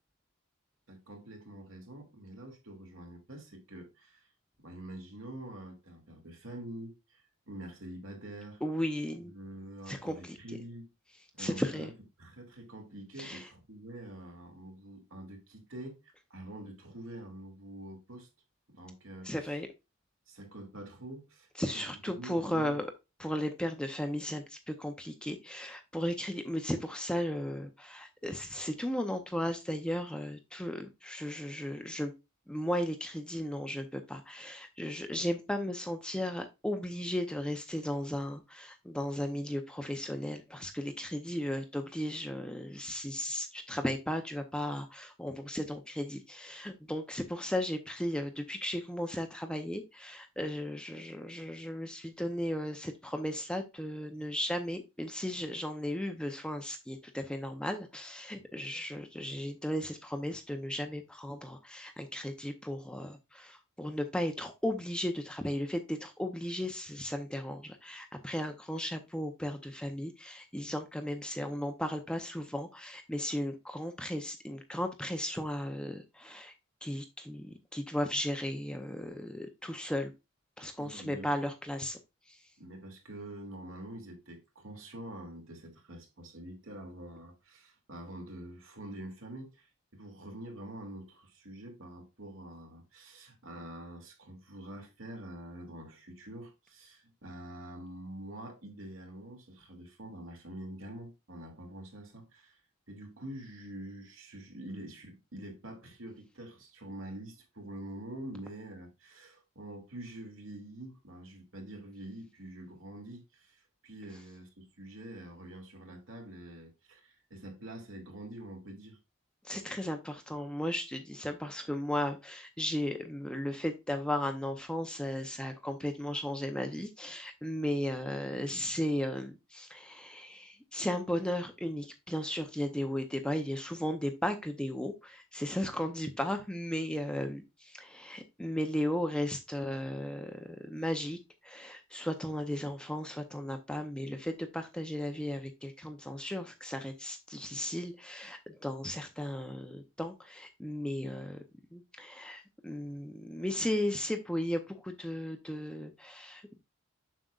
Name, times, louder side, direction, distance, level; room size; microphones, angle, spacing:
voice 1, 0.9-4.3 4.6-8.6 9.2-10.9 11.3-11.9 12.2-18.3 18.7-19.3 20.3-21.5 21.7-22.8 80.8-81.5 82.6-102.6 102.9-119.0, right 1 dB, 65° right, 2.4 m, -46 dB
voice 2, 8.6-9.3 9.9-10.6 11.4-11.9 13.2-13.5 19.2-19.7 21.6-22.9 23.2-32.1 32.5-76.5 76.8-80.1 80.6-82.0 82.3-82.4 119.4-151.4 151.7-156.6, left 1 dB, 5° left, 0.6 m, -35 dB
7.4 x 6.6 x 2.4 m
head